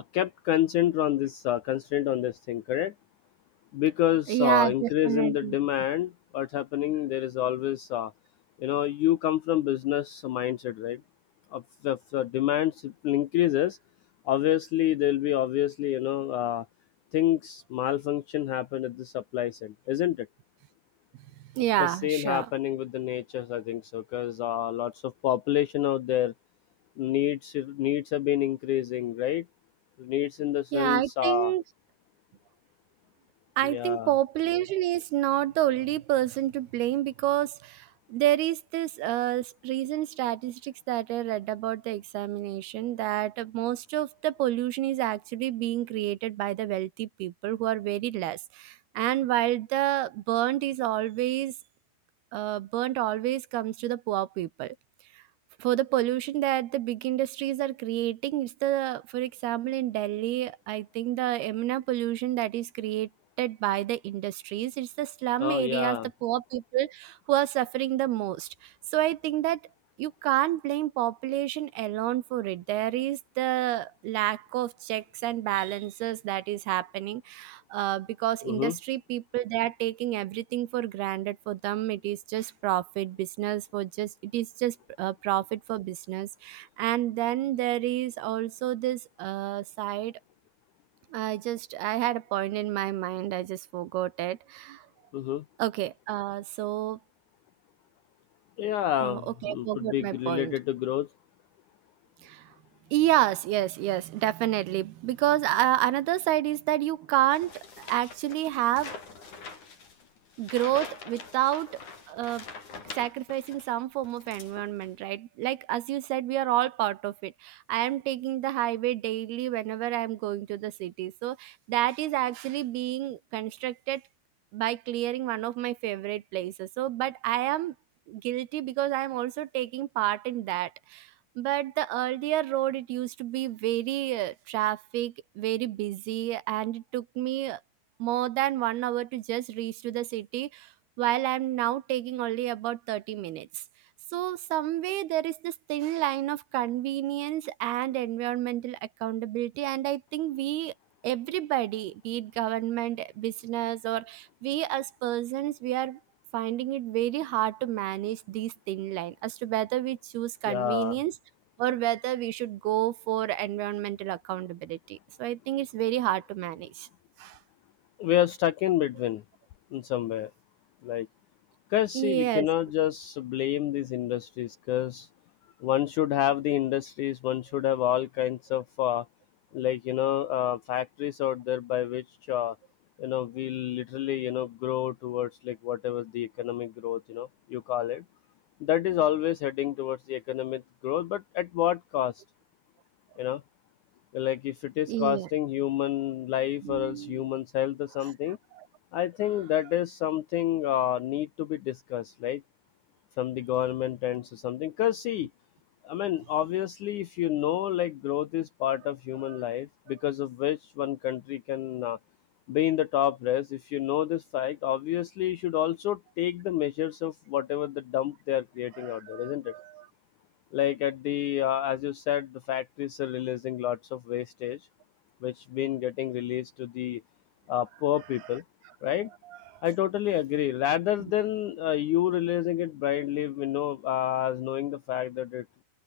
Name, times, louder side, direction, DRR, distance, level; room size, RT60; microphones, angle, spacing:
voice 1, 0.0-2.9 3.7-8.1 8.6-11.0 11.5-13.8 14.2-16.7 17.1-20.3 21.8-26.3 27.0-29.4 30.0-31.5 33.6-34.1 65.4-66.1 78.4-78.8 95.1-95.4 98.6-101.1 160.4-161.0 168.0-169.2 169.7-170.3 170.8-171.1 171.7-175.1 175.6-179.1 179.5-182.6 183.0-188.0 188.6-192.2 193.2-193.4 194.1-198.4 198.9-202.4 203.2-205.3 205.8-212.0 212.5-219.5 220.5-224.6 225.2-227.0 227.5-228.4 228.8-229.1 229.6-235.4, left 13 dB, 80° left, 1.8 m, -28 dB
voice 2, 4.3-5.6 21.5-22.5 30.7-31.6 33.6-51.5 52.3-54.8 55.1-55.2 55.6-63.1 63.4-69.6 70.0-90.1 91.1-94.9 95.6-97.0 99.0-100.5 102.2-102.5 102.9-109.0 110.4-111.8 112.1-112.4 112.9-124.0 124.5-127.7 128.1-131.1 131.4-137.6 138.0-140.7 141.0-143.6 144.1-150.7 151.0-156.0 156.3-161.1 161.6-166.9 167.2-167.4 171.9-172.5 194.9-195.3 196.6-197.3 198.5-198.6 209.3-209.4 218.8-219.9 229.5-229.6, right 14 dB, 80° right, 3.0 m, -29 dB
sound 1, 107.3-113.7 114.0-115.0, left 4 dB, 50° left, 6.6 m, -44 dB
open air
omnidirectional pair, 4.6 m